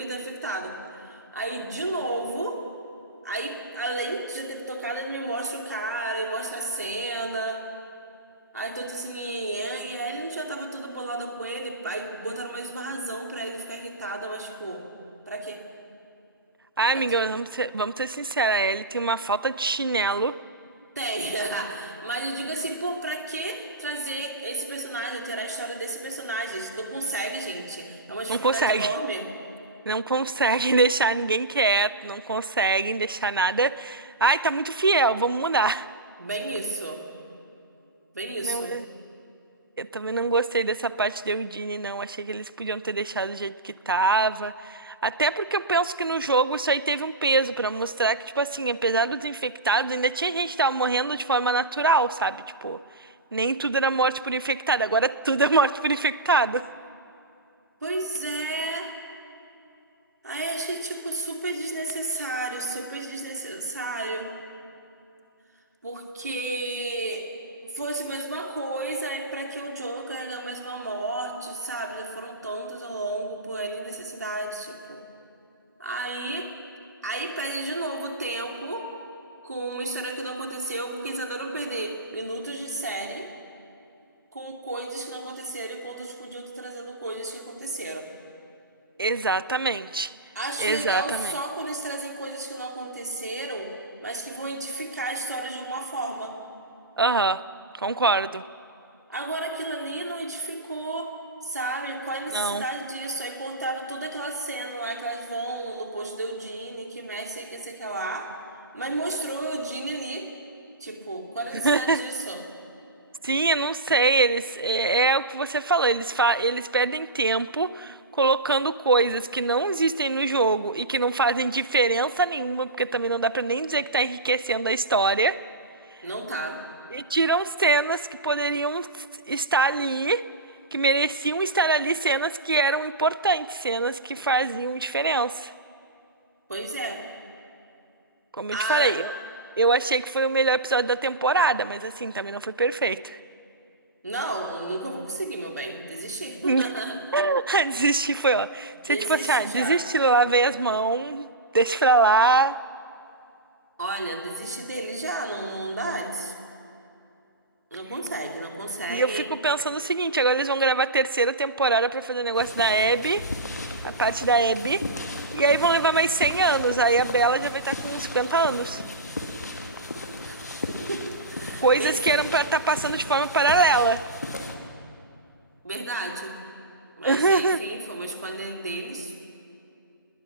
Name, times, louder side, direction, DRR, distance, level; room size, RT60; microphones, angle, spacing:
voice 1, 0.0-2.6 3.2-7.6 8.5-14.8 15.3-15.6 16.9-17.1 21.0-29.3 36.2-37.0 38.1-38.8 57.8-58.9 60.2-64.3 65.8-67.3 67.6-75.0 75.8-76.5 77.0-78.9 79.4-83.3 84.3-88.1 90.3-93.7 94.0-96.4 99.1-101.1 101.4-108.3 108.7-110.3 110.8-112.4 126.0-126.6 136.5-137.0 138.5-139.0 144.0-147.0 148.9-149.8 153.8-156.3 157.7-159.3 170.2-170.5 170.9-172.0 175.6-176.4 177.0-179.1, right 2 dB, 50° right, 2 dB, 2.5 m, -32 dB
voice 2, 16.8-20.4 28.3-28.9 29.9-35.9 38.4-38.8 39.8-52.8 53.3-56.7 89.0-90.1 90.6-91.3 97.0-97.4 97.8-98.4 102.3-102.6 111.6-112.0 113.2-125.4 126.9-130.2 130.7-135.5 138.3-139.1 139.6-143.2 146.4-146.7 147.1-151.3 151.5-152.6 158.9-163.2 163.8-164.8 165.3-168.8 171.6-174.0 177.0-177.6, right 3 dB, 75° right, 16 dB, 0.7 m, -23 dB
sound 1, 162.3-174.5, left 2 dB, 45° left, 2.2 m, -35 dB
26.5 x 20.5 x 6.0 m, 2.7 s
figure-of-eight pair, 180°, 12 cm